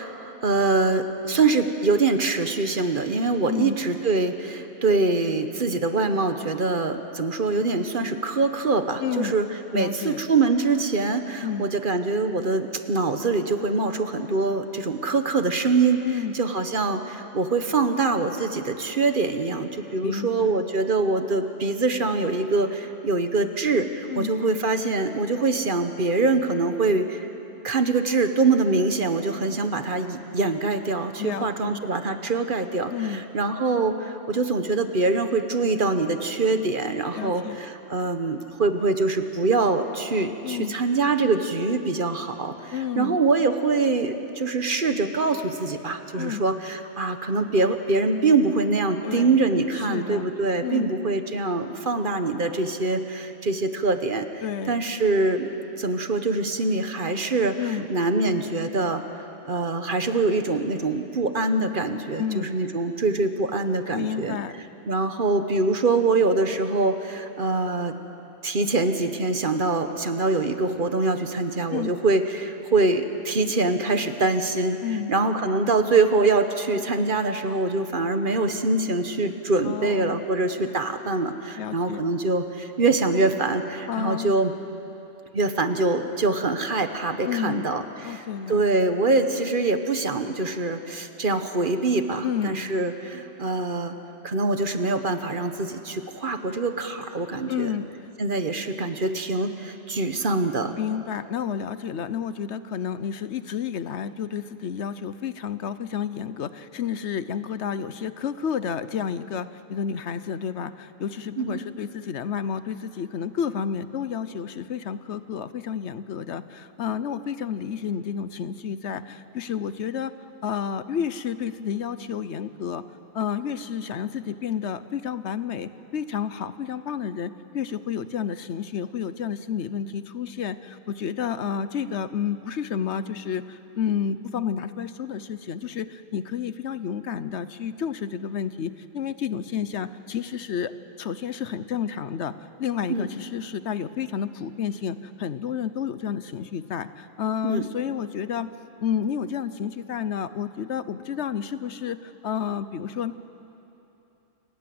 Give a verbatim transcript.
呃，算是有点持续性的，因为我一直对对自己的外貌觉得怎么说，有点算是苛刻吧。就嗯，是每次了解。出门之前，我嗯。就感觉我的脑子里就会冒出很多这种苛刻的声音，嗯。就好像我会放大我自己的缺点一样。就比如说，明白。我觉得我的鼻子上有一个有一个痣，我就嗯。会发现我就会想别人可能会看这个痣多么的明显，我就很想把它掩掩盖掉，去化妆了解。去把它遮盖掉。嗯。然后我就总觉得别人会注意到你的缺点，然后，了解。嗯，会不会就是不要去去嗯。参加这个局比较好。然后嗯。我也会就是试着告诉自己吧，就是嗯。说，啊，可能别别人并不会那样盯对，着你看，对是的，不对？并不嗯。会这样放大你的这些这些特点。对。但是怎么说，就是心里还是嗯。难免觉得，呃，还是会有一种那种不安的感觉，就嗯。是那种惴惴不安的感觉。明白。然后比如说我有的时候，呃，提前几天想到想到有一个活动要去参加，我就嗯。会会提前开始担心，嗯。然后可能到最后要去参加的时候，我就反而没有心情去准备了，哦。或者去打扮了。然后可了解。能就越想越烦，然后啊。就越烦就就很害怕被看嗯，到。了解了解。对，我也其实也不想就是这样回避吧，但嗯。是，呃，可能我就是没有办法让自己去跨过这个坎儿，我感觉。嗯。现在也是感觉挺沮丧的。明白，那我了解了。那我觉得可能你是一直以来就对自己要求非常高、非常严格，甚至是严格到有些苛刻的这样一个一个女孩子，对吧？尤其是不管是对自己的外貌，对自己可能各方面都要求是非常苛刻、非常严格的。啊，那我非常理解你这种情绪在，就是我觉得，呃，越是对自己要求严格，呃，越是想让自己变得非常完美、非常好、非常棒的人，越是会有这样的情绪，会有这样的心理问题出现。我觉得，呃，这个，嗯，不是什么就是，嗯，不方便拿出来说的事情，就是你可以非常勇敢地去正视这个问题。因为这种现象其实是首先是很正常的，另外一个其嗯。实是带有非常的普遍性，很多人都有这样的情绪在。呃，所嗯。以我觉得，嗯，你有这样的情绪在呢，我觉得我不知道你是不是，呃，比如说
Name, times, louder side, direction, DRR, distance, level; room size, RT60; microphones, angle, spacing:
voice 1, 0.0-9.5 9.7-27.3 27.6-55.5 55.8-59.0 59.5-64.4 64.9-67.9 68.4-74.8 75.1-84.5 85.3-93.9 94.2-97.8 98.2-100.7 111.4-111.6 142.9-143.1 147.4-147.7, right 3 dB, 50° right, 8 dB, 1.3 m, -24 dB
voice 2, 3.5-3.8 9.0-9.4 9.7-10.2 11.4-11.7 16.0-16.4 20.0-20.6 24.1-24.3 31.2-31.8 32.9-33.3 37.1-37.6 40.4-40.8 42.7-43.2 46.2-46.4 49.0-49.4 49.8-50.2 50.6-50.9 54.4-54.8 57.6-57.9 62.2-62.5 63.9-64.5 71.7-71.9 74.8-75.1 79.6-80.2 81.6-82.0 83.9-84.4 87.2-87.7 88.0-89.0 92.2-92.7 97.5-97.9 100.8-120.1 120.4-122.8 123.1-140.7 141.0-142.3 142.6-148.5 148.8-153.1, left 8 dB, 75° left, 14 dB, 1.0 m, -30 dB
29.0 x 19.5 x 7.8 m, 2.9 s
omnidirectional pair, 1.2 m